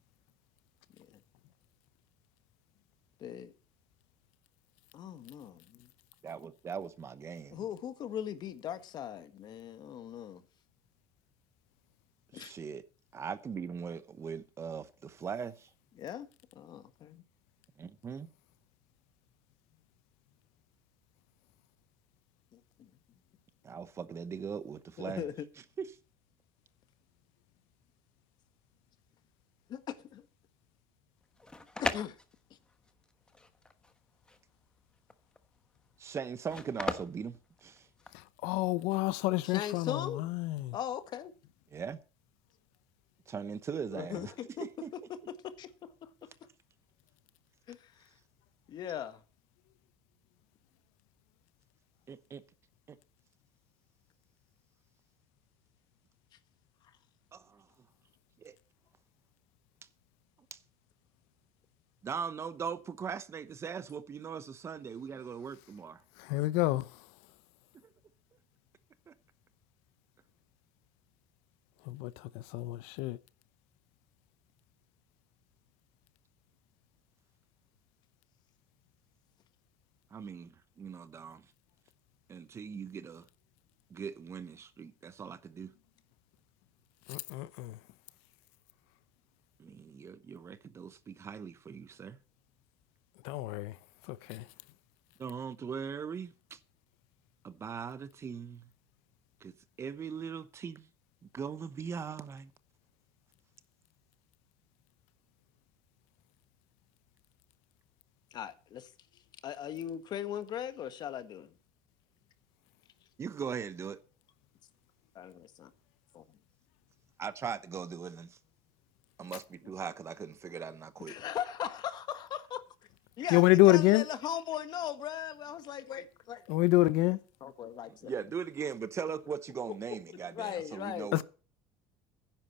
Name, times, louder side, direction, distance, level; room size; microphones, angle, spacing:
voice 1, 3.2-3.5 4.9-5.9 7.5-10.4 12.3-12.5 15.9-16.3 16.5-17.2 22.5-22.9 25.0-25.5 29.7-30.2 31.8-32.2 39.4-40.2 40.7-41.3 43.9-44.7 45.1-46.1 47.7-48.1 48.7-49.2 108.3-108.9 109.4-111.5 115.1-115.7 116.1-116.2 121.1-122.6 123.2-126.4 127.4-128.1 130.3-131.1, left 10 dB, 40° left, 1.5 m, -39 dB
voice 2, 6.2-7.7 12.3-12.8 13.1-15.7 17.8-18.3 23.6-25.2 25.8-25.9 36.0-37.9 41.7-42.0 43.3-44.3 44.6-44.9 52.1-52.4 52.9-53.0 57.3-57.6 58.4-58.6 60.5-60.6 62.0-66.0 69.1-69.2 80.1-81.4 82.3-83.2 83.9-85.7 89.6-92.2 95.2-96.6 97.4-98.6 99.4-99.5 99.8-100.9 101.3-102.5 113.2-114.0 117.2-118.4 119.2-121.1 127.9-131.2, right 6 dB, 25° right, 0.9 m, -40 dB
sound 1, 31.2-38.3, left 2 dB, 10° left, 1.2 m, -40 dB
voice 3, 38.4-40.7 66.2-66.8 71.9-72.1 72.5-73.2 87.1-87.8 93.2-93.7 94.1-94.4 123.3-124.0 126.5-127.2 131.1-131.2, left 18 dB, 80° left, 0.8 m, -27 dB
13.0 x 10.5 x 4.3 m
cardioid pair, 145°, 11 cm